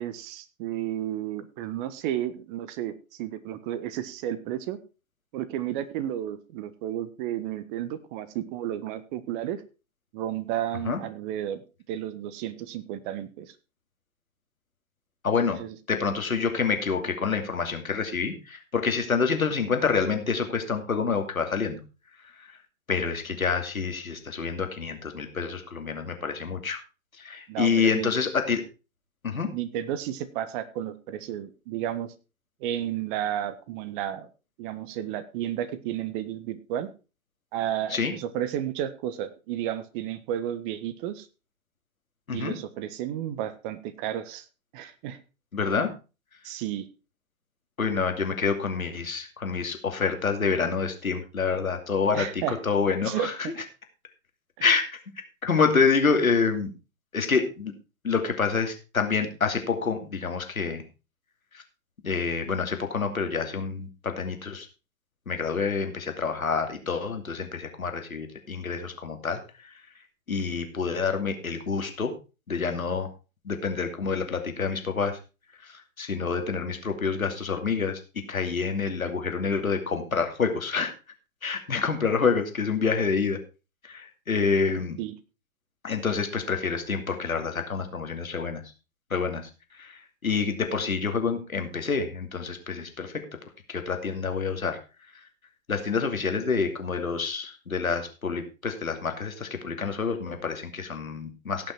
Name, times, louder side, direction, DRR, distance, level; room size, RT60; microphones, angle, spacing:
voice 1, 0.0-2.9 3.2-4.8 5.3-9.6 10.1-11.6 11.9-13.5 15.6-15.7 27.5-28.1 29.5-32.1 32.6-34.3 34.6-36.9 37.5-41.3 42.3-44.4 44.7-45.2 46.4-46.9 52.1-52.5 53.0-53.3 53.6-53.7 85.0-85.1, right 11 dB, 35° right, 14 dB, 1.4 m, -32 dB
voice 2, 15.2-15.6 15.9-21.8 22.9-26.8 27.2-28.6 29.2-29.5 37.9-38.1 42.3-42.5 45.5-45.9 47.8-53.5 54.6-54.9 55.4-56.7 57.1-57.7 58.0-60.8 61.5-61.6 62.0-64.7 65.3-69.7 70.3-72.1 72.5-73.1 73.4-75.2 75.6-78.0 78.3-80.9 81.4-83.4 83.8-85.0 85.8-88.6 89.1-89.5 89.8-93.2 93.7-94.8 95.7-101.7, left 5 dB, 85° left, 6 dB, 2.6 m, -27 dB
17.0 x 6.2 x 4.4 m, 0.31 s
figure-of-eight pair, 115°, 41 cm